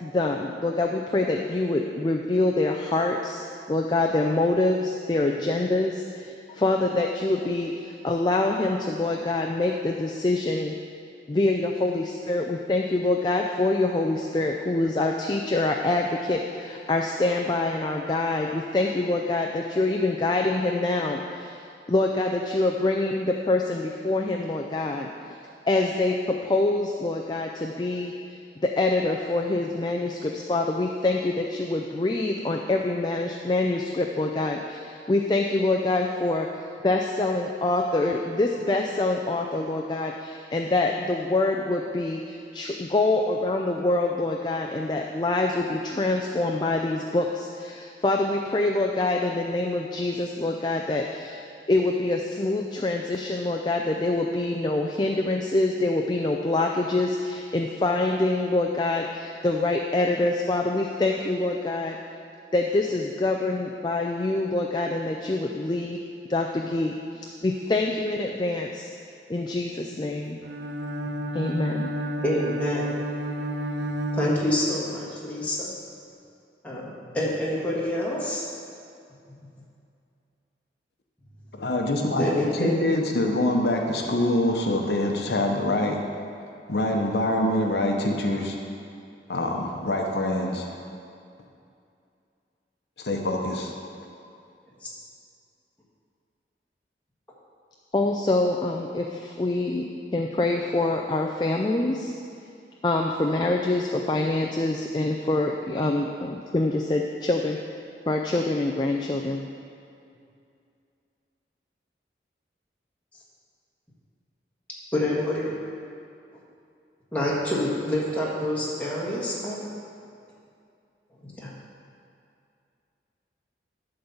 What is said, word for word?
done. Lord God, we pray that you would reveal their hearts, Lord God, their motives, their agendas. Father, that you would be, allow him to, Lord God, make the decision via your Holy Spirit. We thank you, Lord God, for your Holy Spirit, who is our teacher, our advocate, our standby, and our guide. We thank you, Lord God, that you're even guiding him now. Lord God, that you are bringing the person before him, Lord God, as they propose, Lord God, to be the editor for his manuscripts. Father, we thank you that you would breathe on every manus- manuscript, Lord God. We thank you, Lord God, for best-selling author, this best-selling author, Lord God, and that the word would be tr- go around the world, Lord God, and that lives would be transformed by these books. Father, we pray, Lord God, in the name of Jesus, Lord God, that it would be a smooth transition, Lord God, that there will be no hindrances, there will be no blockages in finding, Lord God, the right editors. Father, we thank you, Lord God, that this is governed by you, Lord God, and that you would lead Doctor Gee. We thank you in advance. In Jesus' name, amen. Amen. Thank you so much, Lisa. Um, and anybody else? Uh, just my Anything? kids, they're going back to school, so if they just have the right right environment, right teachers, um, right friends, stay focused. Also, um, if we can pray for our families, um, for marriages, for finances, and for, um, um, Kim just said children, for our children and grandchildren. Would anybody like to lift up those areas? Um, yeah.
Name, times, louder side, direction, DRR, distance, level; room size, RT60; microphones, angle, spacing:
voice 1, 0.0-6.0 6.6-10.7 11.3-21.6 21.9-25.1 25.7-28.1 28.6-34.6 34.8-36.5 36.8-62.0 62.5-66.0 66.3-68.9 69.3-70.4 71.3-71.9 97.9-99.9 100.1-102.1 102.8-107.6 108.1-109.5, left 2 dB, 25° left, 1 dB, 0.4 m, -25 dB
Bowed string instrument, 70.4-75.0, equal, 85° right, 0.7 m, -31 dB
voice 2, 72.2-73.0 74.1-75.7 76.6-78.4 82.1-82.9 94.8-94.9 114.9-115.5 117.1-119.6 121.2-121.5, left 1 dB, 10° left, -6 dB, 1.6 m, -27 dB
voice 3, 81.5-82.3 82.5-86.0 86.7-88.6 89.3-90.7 93.0-93.7, left 1 dB, 70° left, 2 dB, 0.9 m, -25 dB
11.5 x 4.0 x 7.0 m, 2.5 s
head